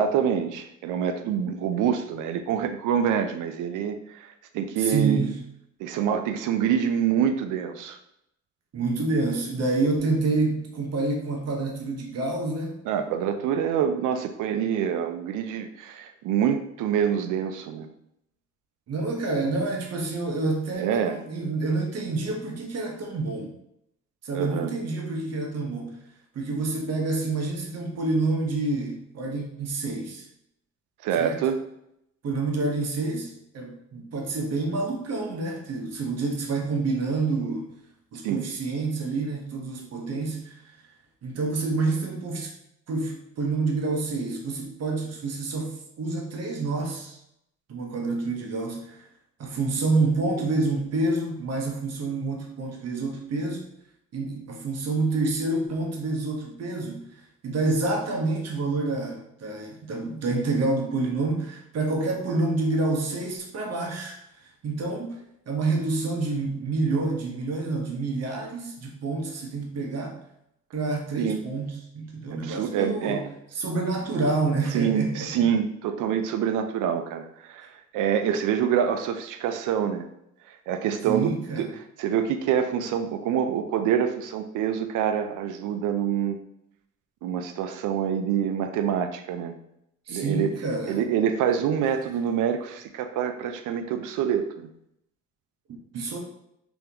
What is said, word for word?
Exatamente. Ele é um método robusto, né? Ele converte, mas ele você tem que, tem que ser uma, tem que ser um grid muito denso. Muito denso. E daí eu tentei, comparei com a quadratura de Gauss, né? Ah, a quadratura, é, nossa, você põe ali é um grid muito menos denso, né? Não, cara, não é tipo assim, eu, eu até É, não, eu não entendia por que que era tão bom. Sabe, eu não aham, entendia por que que era tão bom. Porque você pega assim, imagina você tem um polinômio de ordem em seis, certo? certo? Polinômio de ordem seis é, pode ser bem malucão, né? Você- O jeito que você vai combinando os Sim, coeficientes ali, né? Todas as potências. Então você imagina você tem um coefici- coef- polinômio de grau seis. Você pode, você só usa três nós de uma quadratura de Gauss. A função num ponto vezes um peso, mais a função em um outro ponto vezes outro peso, e a função no terceiro ponto vezes outro peso, e dá exatamente o valor da, da, da, da integral do polinômio para qualquer polinômio de grau seis para baixo. Então, é uma redução de milhões, de milhões não, de milhares de pontos que você tem que pegar para três sim. pontos, entendeu? É, Um negócio absurdo, é, meio é- sobrenatural, né? sim, sim, totalmente sobrenatural, cara. É, você veja o grau- a sofisticação, né? É a questão do, Sim, do- cara. você vê o que que é a função, como o poder da função peso, cara, ajuda num- numa situação aí de matemática, né? Ele, Sim, ele, ele, cara. ele faz um método numérico ficar pra- praticamente obsoleto. Isso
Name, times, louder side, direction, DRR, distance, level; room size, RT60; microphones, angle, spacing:
voice 1, 0.0-4.3 4.5-5.2 5.8-8.0 12.9-17.9 20.8-21.2 24.3-24.7 31.0-31.6 38.2-38.5 71.2-71.4 72.3-73.3 74.7-80.1 80.7-81.7 82.0-86.4 87.2-89.6 90.1-90.5 90.9-94.7, right 8 dB, 90° right, 8 dB, 0.5 m, -26 dB
voice 2, 4.8-5.4 8.7-12.7 18.9-23.5 24.2-26.0 26.3-30.3 31.2-31.4 32.2-37.7 38.1-40.7 41.2-42.5 42.9-47.2 47.7-49.0 49.4-53.6 54.1-70.2 70.7-75.3 81.1-81.7 90.1-91.0 95.9-96.2, right 3 dB, 55° right, 1 dB, 1.0 m, -28 dB
3.5 x 3.5 x 2.9 m, 0.78 s
cardioid pair, 90°, 30 cm